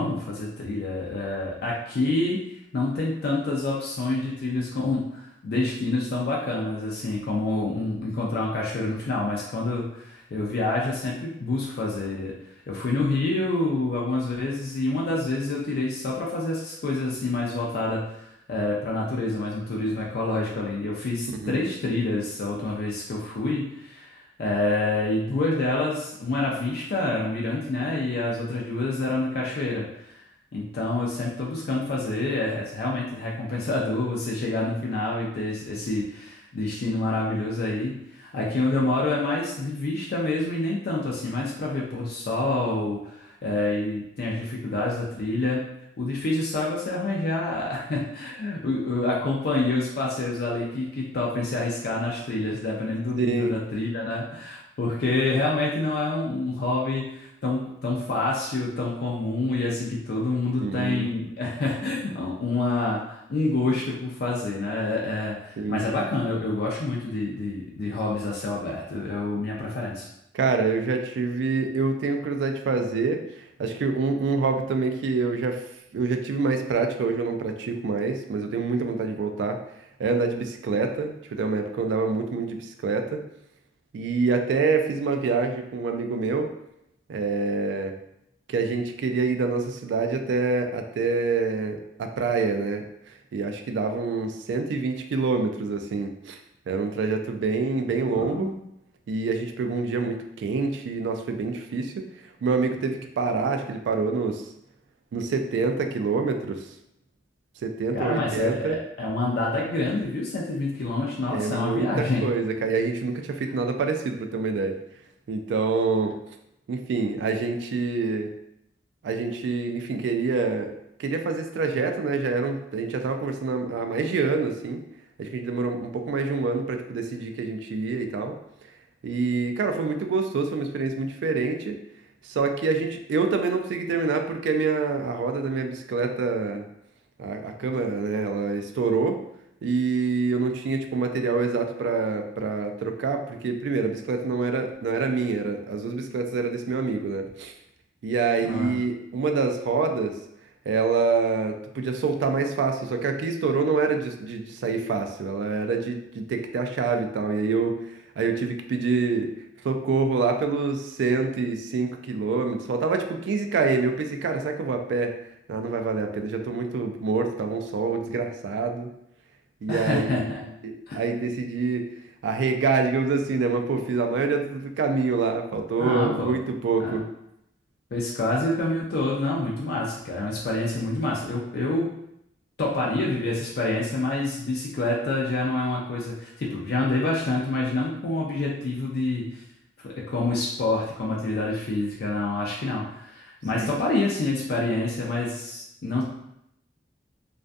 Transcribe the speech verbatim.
vamos fazer trilha. É, aqui não tem tantas opções de trilhas com destinos tão bacanas, assim, como um, encontrar um cachoeiro no final, mas quando eu viajo eu sempre busco fazer. Eu fui no Rio algumas vezes e uma das vezes eu tirei só para fazer essas coisas assim mais voltadas é, para a natureza, mais um turismo ecológico ali. Eu fiz três trilhas a última vez que eu fui, é, e duas delas, uma era vista, era um mirante, né, e as outras duas eram na cachoeira. Então eu sempre estou buscando fazer, é realmente recompensador você chegar no final e ter esse destino maravilhoso aí. Aqui onde eu moro é mais de vista mesmo e nem tanto assim, mais para ver pôr do sol, é, e tem as dificuldades da trilha. O difícil só é você arranjar a companhia, os parceiros ali que, que topem se arriscar nas trilhas, dependendo do nível da Sim. trilha, né? Porque realmente não é um, um hobby tão, tão fácil, tão comum e assim que todo mundo Sim. tem uma, um gosto por fazer, né? É, mas é Sim. bacana, eu, eu gosto muito de, de, de hobbies a céu aberto, é a minha preferência. Cara, eu já tive, eu tenho curiosidade de fazer. Acho que um, um hobby também que eu já, eu já tive mais prática, hoje eu não pratico mais, mas eu tenho muita vontade de voltar, é andar de bicicleta. Tipo, tem uma época que eu andava muito, muito de bicicleta. E até fiz uma viagem com um amigo meu, é, que a gente queria ir da nossa cidade até, até a praia, né? E acho que dava uns cento e vinte quilômetros, assim. Era um trajeto bem, bem longo. E a gente pegou um dia muito quente e, nossa, foi bem difícil. O meu amigo teve que parar, acho que ele parou nos, nos setenta quilômetros, setenta ou Cara, mas oitenta. é, é uma andada grande, viu? cento e vinte quilômetros, É nossa, é uma muita viagem. coisa, cara. E a gente nunca tinha feito nada parecido, pra ter uma ideia. Então, enfim, a gente, a gente, enfim, queria, queria fazer esse trajeto, né? Já era um- a gente já estava conversando há há mais de ano, assim. Acho que a gente demorou um pouco mais de um ano para tipo, decidir que a gente ia e tal. E, cara, foi muito gostoso, foi uma experiência muito diferente. Só que a gente, eu também não consegui terminar porque a minha, a roda da minha bicicleta, a, a câmera, né, ela estourou e eu não tinha, tipo, o material exato para para trocar, porque, primeiro, a bicicleta não era, não era minha, era, as duas bicicletas eram desse meu amigo, né? E Ah, aí, uma das rodas, ela, tu podia soltar mais fácil, só que aqui estourou não era de, de, de sair fácil, ela era de, de ter que ter a chave e tal. E aí eu, aí eu tive que pedir socorro lá pelos cento e cinco quilômetros, faltava tipo quinze quilômetros. Eu pensei, cara, será que eu vou a pé? Ah, não vai valer a pena, já tô muito morto, tava um sol desgraçado. E aí, aí decidi arregar, digamos assim, né? Mas pô, fiz a maioria do caminho lá, faltou não, muito pô. pouco. Ah, fez quase o caminho todo. Não, muito massa, cara. É uma experiência muito massa. Eu, eu toparia viver essa experiência, mas bicicleta já não é uma coisa. Tipo, já andei bastante, mas não com o objetivo de. Como esporte, como atividade física, não, acho que não. Mas Sim. toparia sim a experiência, mas não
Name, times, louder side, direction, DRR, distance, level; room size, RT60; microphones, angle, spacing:
voice 1, 0.0-2.4 2.7-12.3 12.7-18.0 18.5-30.2 30.5-45.7 46.0-70.1 98.1-98.6 107.9-112.3 148.4-148.8 169.7-170.4 170.9-171.0 175.8-176.4 176.8-176.9 177.9-181.9 182.6-189.4 189.8-196.0, left 2 dB, 60° left, -3 dB, 0.4 m, -27 dB
voice 2, 53.2-53.5 60.6-61.1 65.6-65.8 70.3-75.6 75.9-79.6 80.0-83.2 83.9-86.5 87.1-88.0 88.5-92.8 93.3-96.4 96.7-98.5 99.1-101.9 102.4-104.5 105.1-106.7 107.6-108.8 111.3-114.8 115.3-116.2 116.7-118.3 119.0-120.7 121.0-124.8 125.2-128.3 129.0-131.8 132.2-136.7 137.2-139.2 139.6-147.5 148.0-150.2 150.7-159.3 159.6-165.1 165.5-168.9 169.6-171.9 172.2-177.0 193.5-193.7, right 4 dB, 85° right, 6 dB, 0.3 m, -26 dB
2.5 x 2.2 x 2.5 m, 0.78 s
head